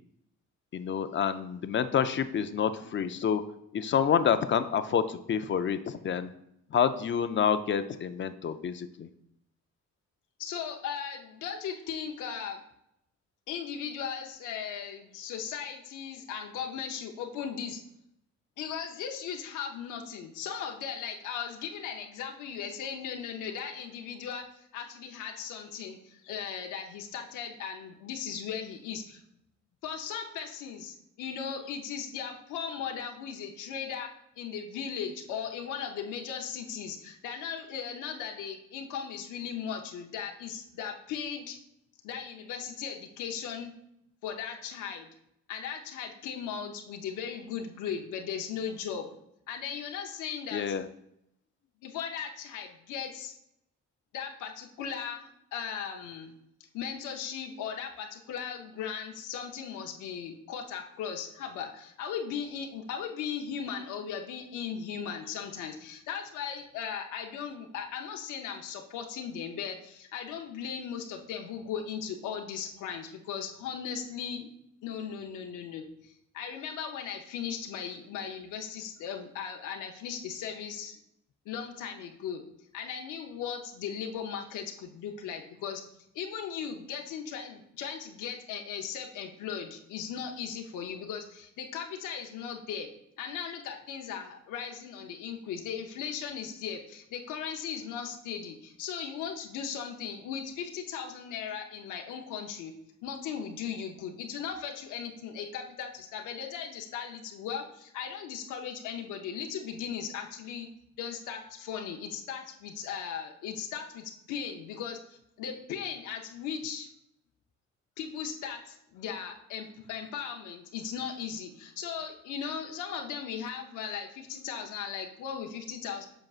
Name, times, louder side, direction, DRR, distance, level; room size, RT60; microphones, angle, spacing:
voice 1, 0.7-3.4 3.7-5.8 6.0-6.3 6.7-9.1 50.5-50.8, left 7 dB, 40° left, 11 dB, 0.5 m, -28 dB
voice 2, 10.4-12.6 13.5-17.8 18.6-24.5 24.7-29.2 29.8-41.6 42.0-43.7 44.2-45.1 45.5-49.1 49.5-50.8 51.8-53.3 54.1-56.3 56.7-74.5 74.8-80.9 81.5-82.4 82.7-85.8 86.1-92.9 93.2-102.7 103.0-110.7 111.0-116.9 118.0-126.1, left 7 dB, 90° left, 2 dB, 0.7 m, -37 dB
7.6 x 5.9 x 2.4 m, 0.78 s
cardioid pair, 90°, 30 cm